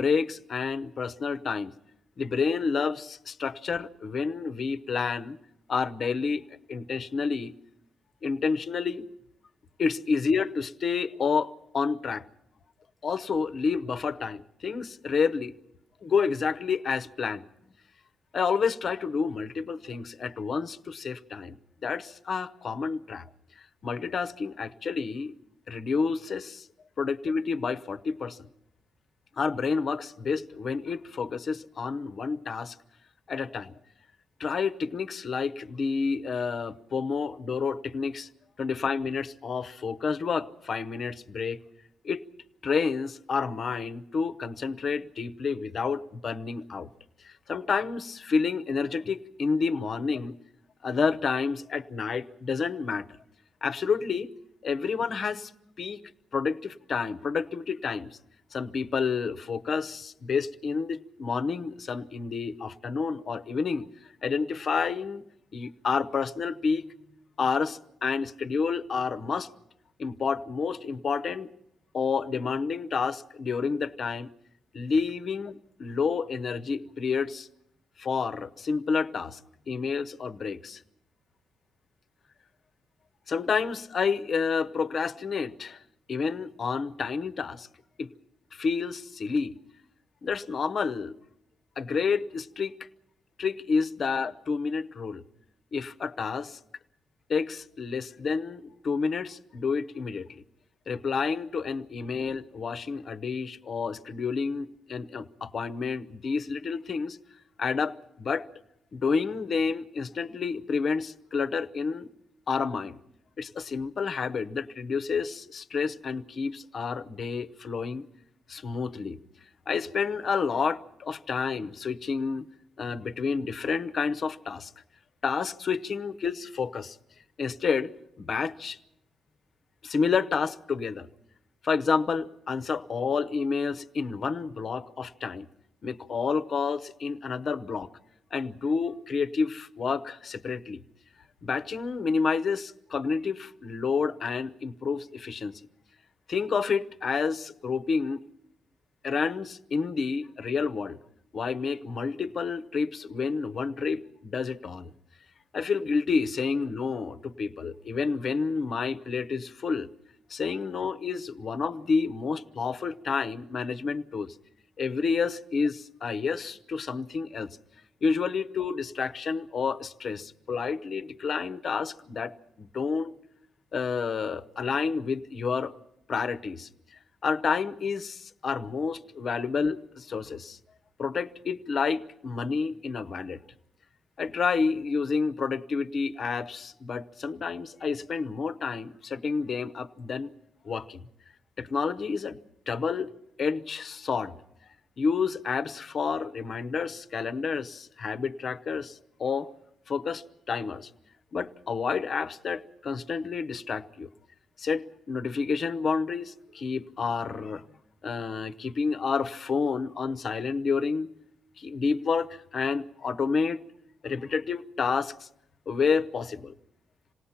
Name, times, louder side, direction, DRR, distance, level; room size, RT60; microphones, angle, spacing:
voice 1, 0.0-1.7 2.2-5.4 5.7-7.5 8.2-9.1 9.8-12.2 13.0-15.5 16.0-17.4 18.3-21.6 21.8-23.3 23.8-25.3 25.7-26.7 27.0-28.4 29.4-32.8 33.3-33.7 34.4-38.3 38.6-41.6 42.0-42.2 42.6-46.9 47.2-50.3 50.8-53.0 53.6-54.3 54.6-55.5 55.8-56.0 56.3-58.2 58.5-63.9 64.2-65.2 65.5-66.8 67.4-69.5 70.0-71.5 71.9-74.3 74.7-77.5 78.0-79.4 79.7-80.8 83.3-85.8 86.1-87.7 88.0-88.1 88.5-89.6 90.2-91.2 91.8-92.7 93.4-95.2 95.7-96.6 97.3-100.4 100.9-107.2 107.6-108.4 108.9-112.1 112.5-113.0 113.4-118.1 118.5-119.2 119.7-122.5 122.8-124.7 125.2-127.0 127.4-127.9 128.2-128.8 129.8-131.1 131.6-135.4 135.8-137.9 138.3-140.8 141.4-145.5 146.3-148.2 149.0-151.0 151.3-154.9 155.5-159.9 160.3-164.3 164.8-167.5 168.0-173.1 173.7-175.7 176.1-176.7 177.2-180.6 181.0-183.4 184.2-190.3 190.6-191.0 191.6-192.4 192.7-193.1 193.4-194.4 195.0-199.5 199.9-200.9 201.3-204.1 204.6-207.6 208.0-211.1 211.6-213.6 214.0-215.3 215.7-216.5, left 5 dB, 45° left, 10 dB, 0.8 m, -29 dB
27.0 x 18.5 x 5.8 m, 0.79 s
cardioid pair, 140°, 0 cm